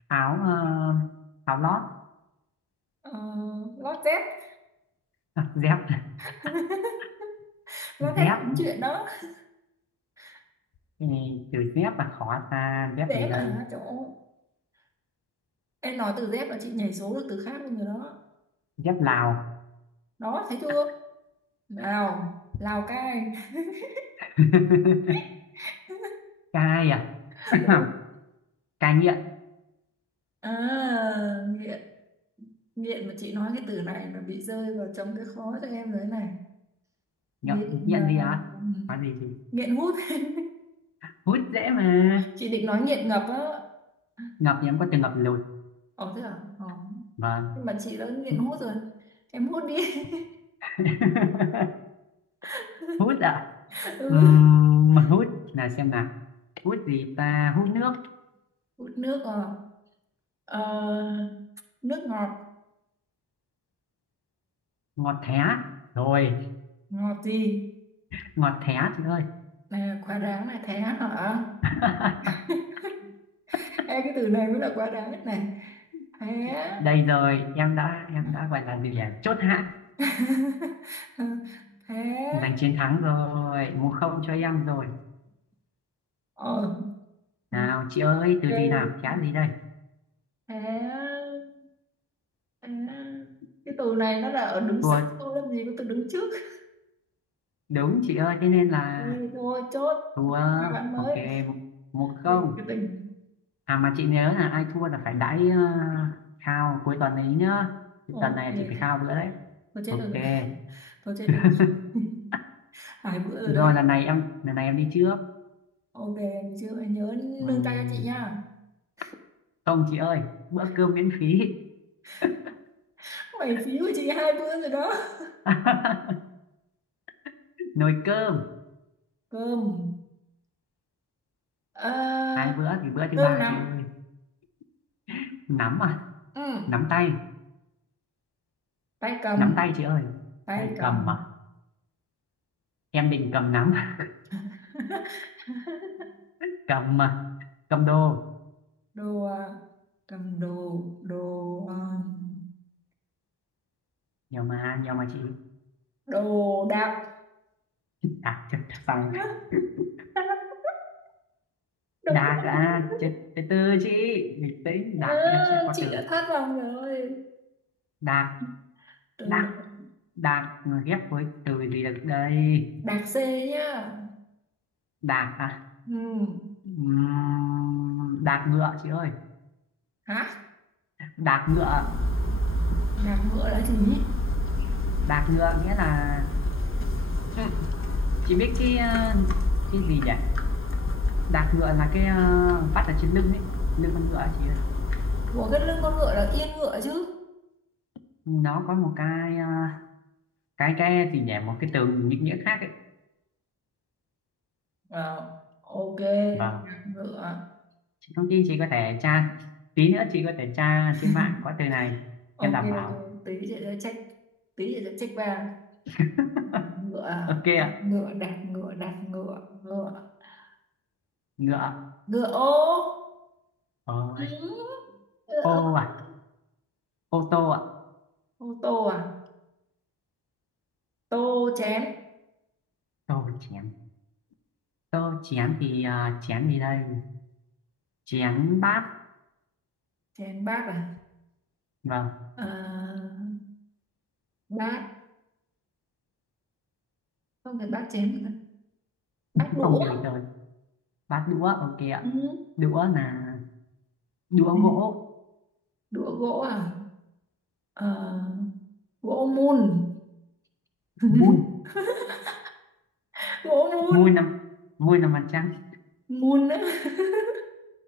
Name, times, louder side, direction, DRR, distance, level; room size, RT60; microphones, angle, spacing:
voice 1, 0.1-1.1 1.5-1.9 5.4-6.1 8.0-8.7 11.0-13.5 18.8-19.4 22.2-22.3 24.2-25.2 26.5-27.1 27.5-27.9 28.8-29.2 37.4-38.4 38.9-39.4 41.0-42.3 44.4-45.5 47.2-47.6 48.3-48.4 50.6-51.8 53.0-53.4 54.1-56.1 56.6-58.0 65.0-65.6 66.0-66.4 68.1-69.3 71.6-72.4 73.8-73.9 75.9-76.1 76.8-79.7 82.3-85.0 87.5-89.6 94.8-95.1 97.7-99.2 100.2-101.6 101.9-102.6 103.7-107.8 108.1-109.4 109.9-110.5 111.3-111.8 113.5-115.2 117.4-118.1 119.7-121.5 122.2-122.5 125.5-126.2 127.6-128.4 132.4-133.9 135.1-136.0 136.7-137.2 139.4-140.2 140.6-141.2 142.9-144.1 146.4-147.3 147.7-148.2 154.3-155.4 158.0-159.2 159.5-159.9 162.1-165.4 165.8-166.0 168.0-168.4 169.3-169.5 170.2-172.7 175.0-175.6 176.7-179.2 181.0-181.9 185.1-186.3 187.4-187.7 188.3-189.4 189.7-190.2 191.3-193.5 193.8-194.6 198.3-199.8 200.6-202.7 206.4-206.6 208.1-209.4 209.8-212.0 212.4-212.9 215.9-216.7 217.3-217.7 221.4-221.8 223.9-224.3 225.4-225.9 227.1-227.6 233.1-233.7 234.9-237.0 238.1-238.9 241.8-242.2 249.4-250.2 251.1-252.0 252.6-253.5 254.3-254.9 261.1-261.4 263.9-264.3 264.8-265.6, left 8 dB, 80° left, 8 dB, 0.7 m, -24 dB
voice 2, 3.0-4.5 6.2-7.4 7.7-9.3 10.2-10.4 13.1-14.1 15.8-18.2 20.2-20.9 21.7-24.1 25.1-25.2 25.6-26.2 27.4-27.9 30.4-31.8 32.4-32.5 32.8-36.4 37.4-39.0 39.5-40.5 42.2-43.7 44.2-44.4 46.0-47.1 47.6-48.9 49.3-50.3 52.4-53.0 53.7-54.4 58.8-59.6 60.5-61.4 61.8-62.4 66.9-67.7 69.7-71.6 72.2-73.1 73.5-75.8 76.2-76.9 78.2-78.4 80.0-82.5 86.4-86.9 87.5-87.7 88.5-89.2 90.5-91.5 92.6-93.3 93.7-96.6 99.0-100.1 100.6-101.4 102.3-103.1 108.1-108.9 109.7-110.4 110.7-111.4 111.9-112.3 112.7-113.7 115.9-118.5 119.0-119.1 120.6-120.7 122.0-122.3 123.0-125.3 129.3-129.9 131.7-132.5 133.2-133.7 136.4-136.7 139.0-139.6 140.5-141.2 144.3-146.1 148.9-149.6 150.1-152.5 156.1-157.1 159.1-159.4 160.1-160.4 160.6-160.7 162.0-163.0 165.0-167.2 168.4-168.5 168.8-169.5 172.8-174.2 175.9-176.6 180.1-180.4 183.0-184.2 195.3-197.1 204.9-205.4 205.7-207.5 210.9-211.5 211.8-211.9 212.4-214.1 214.6-215.5 216.8-220.5 222.1-223.0 224.2-224.8 225.3-225.6 228.4-229.1 231.1-232.0 240.2-240.9 242.4-243.5 244.5-244.9 247.4-248.4 249.3-250.0 252.0-252.4 254.5-254.8 255.9-256.9 257.8-258.6 259.0-260.0 261.0-261.4 261.6-262.5 263.1-264.1 266.1-267.4, equal, 5° right, 3 dB, 1.5 m, -29 dB
sound 1, 181.5-196.4, left 2 dB, 30° left, 0.9 m, -26 dB
10.0 x 9.6 x 3.3 m, 0.93 s
cardioid pair, 45°, 40 cm